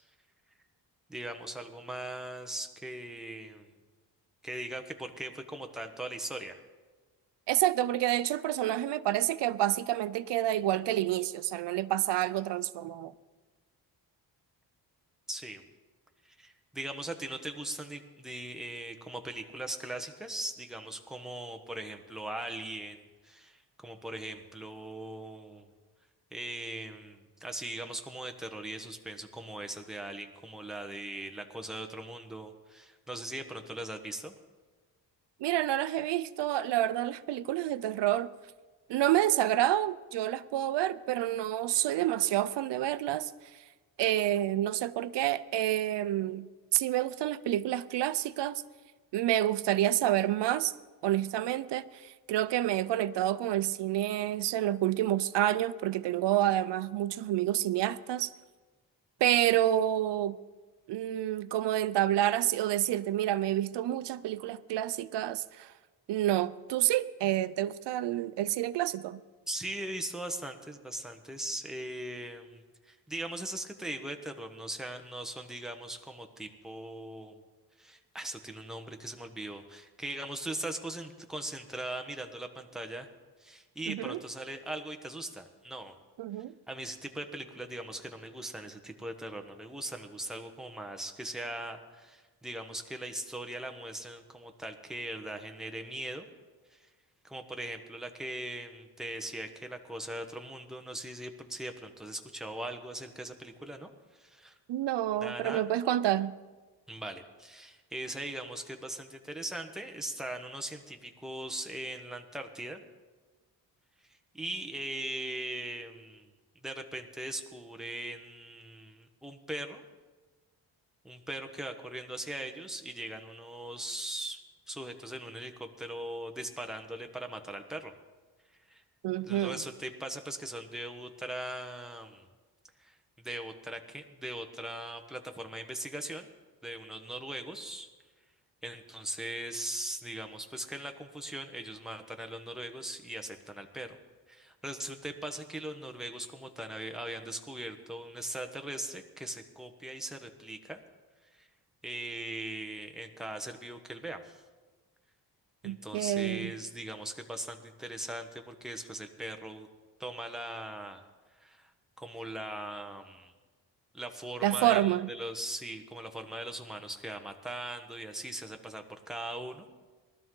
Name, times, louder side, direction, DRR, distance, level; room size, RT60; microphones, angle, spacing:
voice 1, 1.1-3.7 4.4-6.6 15.3-15.6 16.2-25.7 26.3-34.3 69.5-77.4 77.8-83.1 83.4-86.0 86.7-96.3 96.7-96.9 97.2-104.5 105.2-105.6 106.9-112.8 114.3-116.3 116.6-119.8 121.0-124.4 124.7-127.9 128.7-128.8 129.2-132.2 132.8-132.9 133.2-136.3 136.6-137.9 138.6-144.0 144.3-150.8 151.4-151.5 151.8-154.4 155.6-159.7 160.0-161.1 161.4-161.7 162.0-163.3 163.9-169.7, right 1 dB, ahead, 4 dB, 1.1 m, -40 dB
voice 2, 7.5-13.1 35.4-38.3 38.9-43.6 44.0-48.6 49.1-50.7 51.0-58.3 59.2-60.4 60.9-65.7 66.1-69.2 83.9-84.2 86.2-86.5 104.7-106.3 129.0-129.6 155.6-156.5 164.4-165.1, right 13 dB, 85° right, 16 dB, 0.6 m, -28 dB
19.5 x 12.5 x 3.8 m, 1.3 s
cardioid pair, 115°, 41 cm